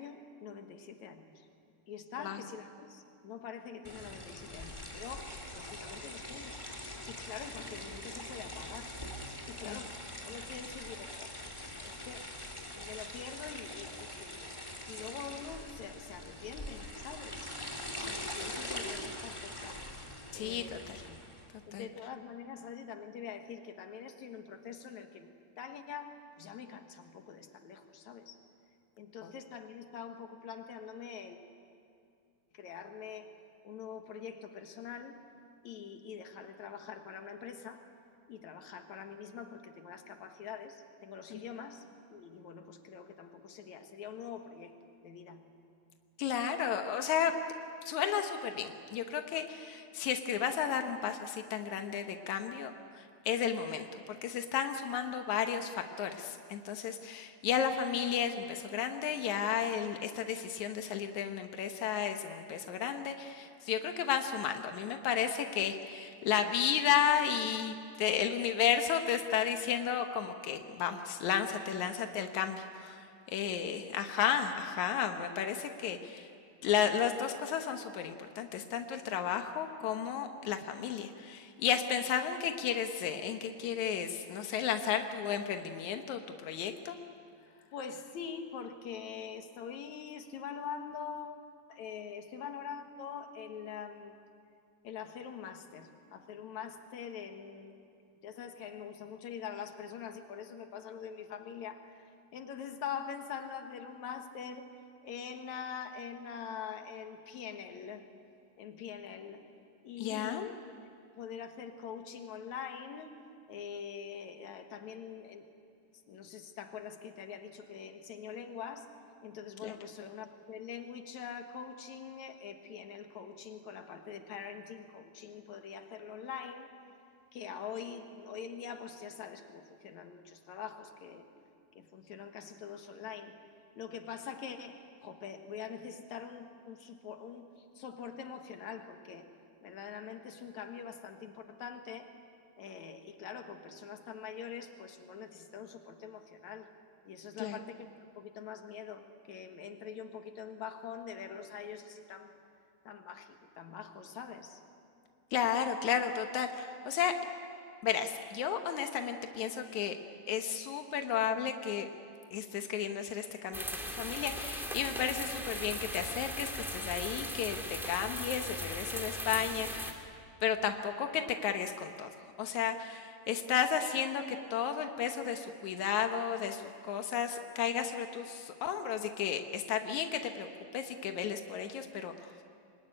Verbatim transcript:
noventa y siete años. Y está vale. que si la ves, no parece que tiene noventa y siete años, pero lógicamente lo tiene. Y claro, en cualquier momento se puede apagar. Y claro, no lo tiene su director. Es que me lo pierdo y, y, y, y luego uno se, se arrepiente, ¿sabes? Sí, total, total. De todas maneras, Adri, también te voy a decir que también estoy en un proceso en el que Italia ya, pues ya me cansa un poco de estar lejos, ¿sabes? Entonces también estaba un poco planteándome crearme un nuevo proyecto personal y, y dejar de trabajar para una empresa y trabajar para mí misma porque tengo las capacidades, tengo los idiomas y, y bueno, pues creo que tampoco sería, sería un nuevo proyecto de vida. Claro, o sea, suena súper bien. Yo creo que si es que vas a dar un paso así tan grande de cambio, es el momento, porque se están sumando varios factores. Entonces, ya la familia es un peso grande, ya el, esta decisión de salir de una empresa es un peso grande. Yo creo que van sumando. A mí me parece que la vida y te, el universo te está diciendo como que, vamos, lánzate, lánzate al cambio. Eh, ajá, ajá, me parece que la, las dos cosas son súper importantes, tanto el trabajo como la familia. ¿Y has pensado en qué quieres, en qué quieres, no sé, lanzar tu emprendimiento, tu proyecto? Pues sí, porque estoy, estoy evaluando, eh, estoy valorando el, el hacer un máster, hacer un máster en, ya sabes que a mí me gusta mucho ayudar a las personas y por eso me pasa lo de mi familia. Entonces estaba pensando hacer un máster en, en, en P N L, en P N L. Y ¿ya? Poder hacer coaching online. Eh, también, no sé si te acuerdas que te había dicho que enseño lenguas. Entonces, bueno, pues soy una parte de language coaching, eh, P N L coaching con la parte de parenting coaching. Podría hacerlo online, que hoy, hoy en día, pues ya sabes cómo funcionan muchos trabajos, que que funcionan casi todos online. Lo que pasa que, jope, voy a necesitar un, un, supor, un soporte emocional porque verdaderamente es un cambio bastante importante eh, y claro, con personas tan mayores pues uno necesita un soporte emocional y eso es la sí. parte que me da un poquito más miedo, que entre yo un poquito en un bajón de verlos a ellos así tan, tan, baji, tan bajos, ¿sabes? Claro, claro, total. O sea, verás, yo honestamente pienso que es súper loable que estés queriendo hacer este cambio con tu familia y me parece súper bien que te acerques, que estés ahí, que te cambies, que regreses a España, pero tampoco que te cargues con todo. O sea, estás haciendo que todo el peso de su cuidado, de sus cosas, caiga sobre tus hombros y que está bien que te preocupes y que veles por ellos, pero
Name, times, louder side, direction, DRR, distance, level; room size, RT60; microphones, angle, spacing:
voice 1, 0.0-1.5 1.9-6.6 7.1-8.9 9.5-10.0 10.2-11.3 11.6-12.3 12.6-14.5 14.9-17.5 18.0-19.8 20.3-21.2 21.6-28.4 29.0-31.4 32.5-33.3 33.6-35.2 35.6-37.8 38.3-41.9 42.1-44.7 45.0-45.4 76.1-76.2 87.7-91.4 91.7-94.2 94.8-97.8 98.2-104.7 105.0-108.1 108.6-109.4 109.8-110.5 111.2-113.1 113.5-115.5 116.1-118.9 119.2-126.7 127.3-131.3 131.8-133.4 133.8-139.3 139.6-142.1 142.6-146.7 147.1-147.9 148.2-152.4 152.8-154.6, left 7 dB, 60° left, 6 dB, 2.2 m, -44 dB
sound 1, 3.8-21.5, left 1 dB, 15° left, 1.1 m, -43 dB
voice 2, 20.3-21.0 21.7-21.8 29.2-29.3 41.3-41.4 46.2-47.3 47.8-76.3 76.6-87.0 110.0-110.5 119.6-119.7 147.4-147.6 155.3-157.1 157.8-160.0 160.3-161.9 162.3-170.1 170.4-172.1 172.4-180.5 180.7-182.1, left 8 dB, 80° left, 6 dB, 1.7 m, -33 dB
sound 2, 163.5-169.9, equal, ahead, 0.7 m, -39 dB
26.0 x 22.0 x 10.0 m, 2.4 s
omnidirectional pair, 5.0 m